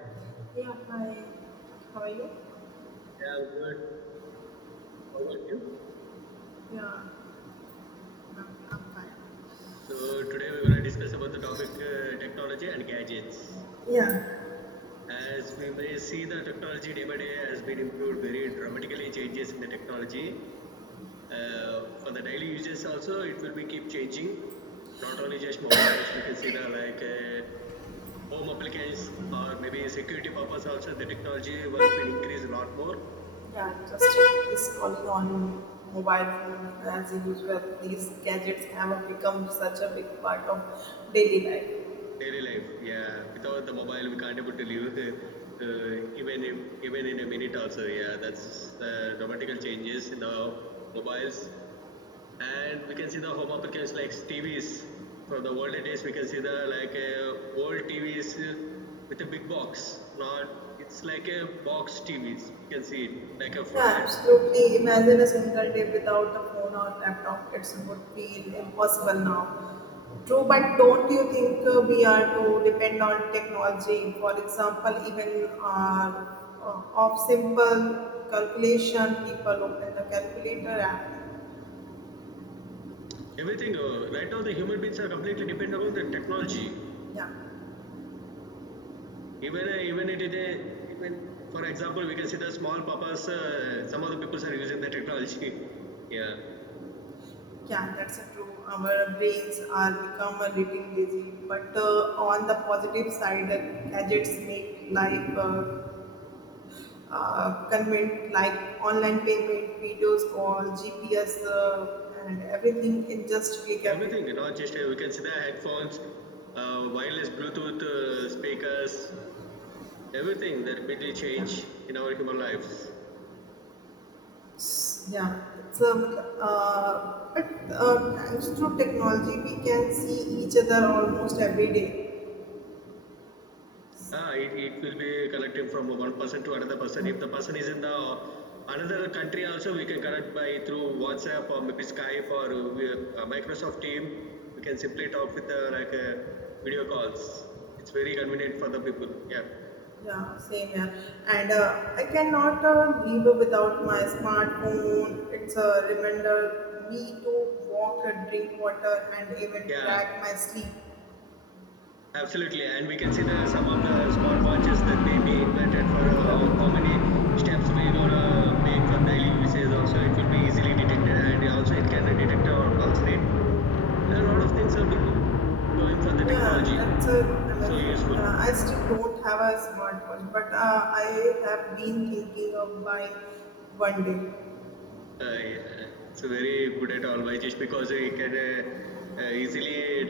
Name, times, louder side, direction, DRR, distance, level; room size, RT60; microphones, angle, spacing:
voice 1, 2.0-2.3 6.7-7.0 10.6-10.8 13.9-14.2 25.7-26.0 26.4-26.6 29.2-29.4 33.6-33.8 34.1-34.2 34.8-35.5 35.9-36.6 36.8-38.0 38.3-39.9 40.2-40.6 41.1-41.6 63.7-66.3 66.5-69.5 70.3-76.1 76.6-78.0 78.3-81.0 85.4-85.5 86.0-86.6 87.1-87.3 97.7-98.1 98.7-100.7 101.0-103.6 103.9-105.7 107.1-110.8 111.1-111.9 112.3-113.4 113.7-114.1 121.4-121.5 124.6-125.4 125.8-126.1 126.4-127.0 127.4-131.9 137.0-137.1 150.0-150.9 151.3-156.5 156.9-160.6 166.3-166.4 176.3-178.6 178.9-183.1 183.8-184.2, right 2 dB, 20° right, 7 dB, 0.9 m, -26 dB
voice 2, 3.2-3.8 5.1-5.6 9.9-13.5 15.1-20.3 21.3-24.4 25.0-27.4 28.3-33.0 42.2-45.3 45.6-50.5 50.9-51.5 52.4-54.9 55.3-58.6 59.2-60.5 60.8-63.1 63.4-64.1 83.1-86.7 89.4-91.2 91.5-95.6 96.1-96.4 113.8-116.1 116.5-119.1 120.1-122.9 134.1-138.3 138.7-144.1 144.6-146.2 146.6-147.4 147.9-149.5 159.7-160.0 162.1-173.2 174.1-175.5 175.8-176.8 177.7-178.2 181.0-181.2 185.2-190.0, right 2 dB, 60° right, 8 dB, 1.7 m, -32 dB
Vehicle horn car horn honking, 27.5-35.6, left 3 dB, 40° left, 0.8 m, -29 dB
sound 1, 163.0-179.0, left 5 dB, 85° left, 0.5 m, -23 dB
27.5 x 21.5 x 8.1 m, 3.0 s
head